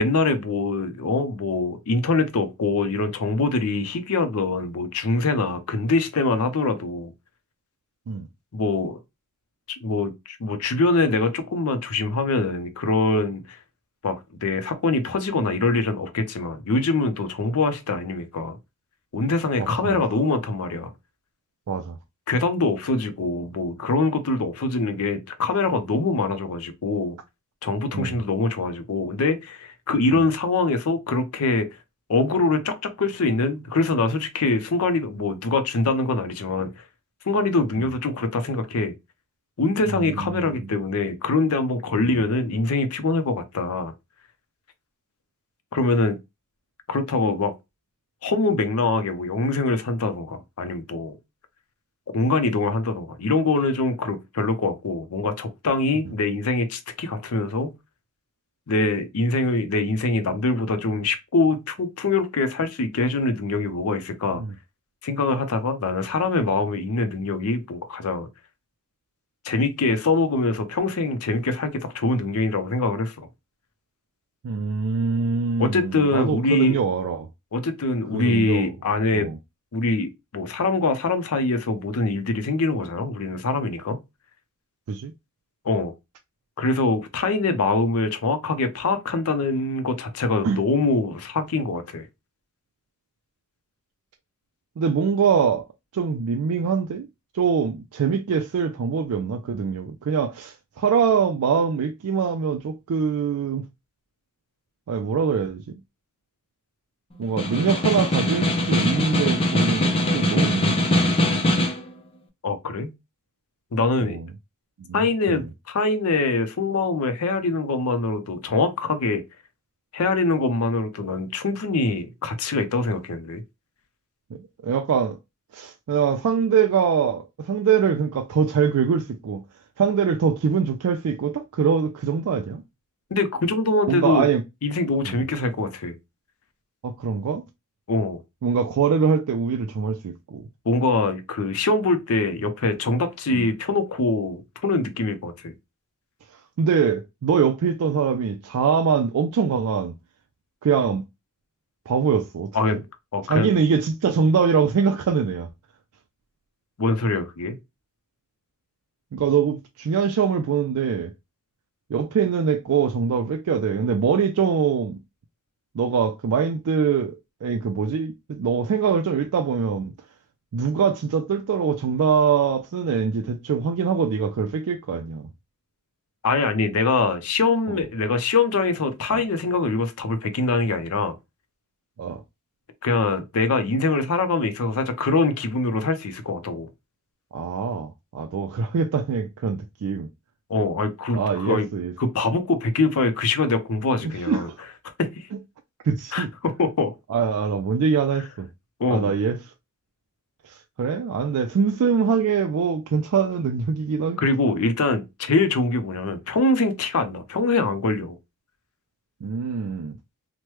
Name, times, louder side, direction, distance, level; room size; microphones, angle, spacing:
voice 1, 0.0-7.1 8.5-9.0 9.7-13.6 14.0-18.6 19.1-20.9 22.3-27.2 27.6-31.7 32.1-36.7 37.3-38.9 39.6-43.9 45.7-46.2 46.9-47.5 48.2-51.2 52.1-57.7 58.7-64.4 65.0-68.3 69.4-73.3 75.6-76.8 77.5-79.3 79.7-84.0 85.7-85.9 86.6-92.1 112.4-112.9 113.7-114.2 114.9-119.2 119.9-123.4 133.1-134.3 134.6-135.9 137.9-138.2 140.7-145.5 152.5-152.8 153.1-153.5 156.8-157.6 176.2-181.2 182.8-186.7 190.5-191.7 192.0-194.5 195.0-195.1 196.1-196.9 198.8-199.1 204.2-208.1, left 3 dB, 75° left, 0.5 m, -23 dB
voice 2, 19.6-20.0 21.7-22.0 27.9-28.2 39.8-40.4 42.0-42.2 64.3-64.5 74.4-77.3 78.1-78.7 79.1-79.4 84.9-85.1 90.4-90.6 94.8-95.6 95.9-97.1 97.3-103.6 104.9-105.6 107.2-109.8 110.1-111.2 114.0-114.2 114.9-115.0 115.3-115.4 124.6-125.2 125.5-129.4 129.8-132.6 133.9-134.4 135.0-135.2 136.8-137.4 138.4-140.4 143.3-143.5 146.6-149.9 150.6-151.0 151.9-152.8 153.3-155.5 159.1-161.1 161.9-165.0 165.8-167.2 167.4-169.9 170.5-175.3 177.7-177.8 179.1-179.2 182.0-182.2 187.3-190.1 191.1-191.9 194.3-194.5 195.9-196.3 197.1-198.5 198.9-199.4 200.8-204.2 209.2-209.9, right 6 dB, 85° right, 0.4 m, -23 dB
Snare drum, 107.2-111.9, left 1 dB, 25° left, 0.5 m, -22 dB
3.1 x 2.1 x 3.0 m
head